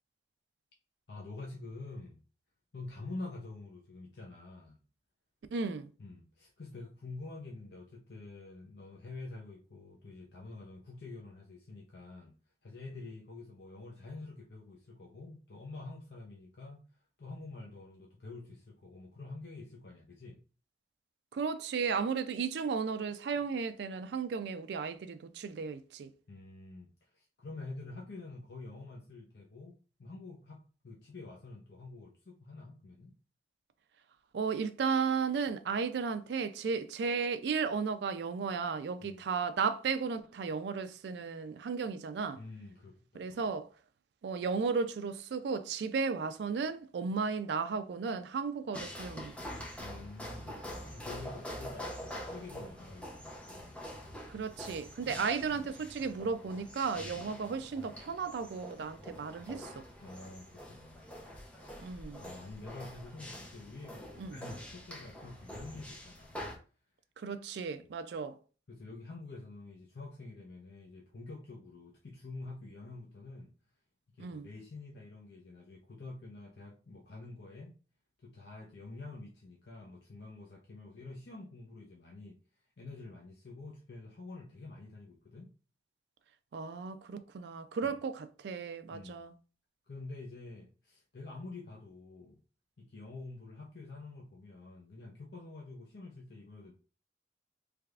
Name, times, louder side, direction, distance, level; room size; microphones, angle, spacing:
voice 1, 1.1-2.2 2.7-4.8 6.0-12.3 12.6-16.9 17.2-20.4 26.3-33.1 39.0-39.3 42.3-43.5 49.8-53.8 55.1-55.4 57.2-57.3 60.0-61.2 61.5-61.7 62.2-66.4 67.8-67.9 68.7-73.5 74.1-77.7 78.2-82.4 82.8-85.5 87.8-88.0 88.9-89.3 89.9-92.4 92.8-96.7, left 3 dB, 65° left, 0.6 m, -47 dB
voice 2, 5.5-5.9 21.3-26.1 34.3-42.4 43.1-43.7 44.2-49.3 54.3-59.8 61.8-62.2 64.2-64.4 67.2-68.4 74.2-74.5 86.5-89.3, right 5 dB, 70° right, 0.3 m, -34 dB
sound 1, 48.7-66.6, equal, 5° left, 0.6 m, -45 dB
3.4 x 3.3 x 2.4 m
head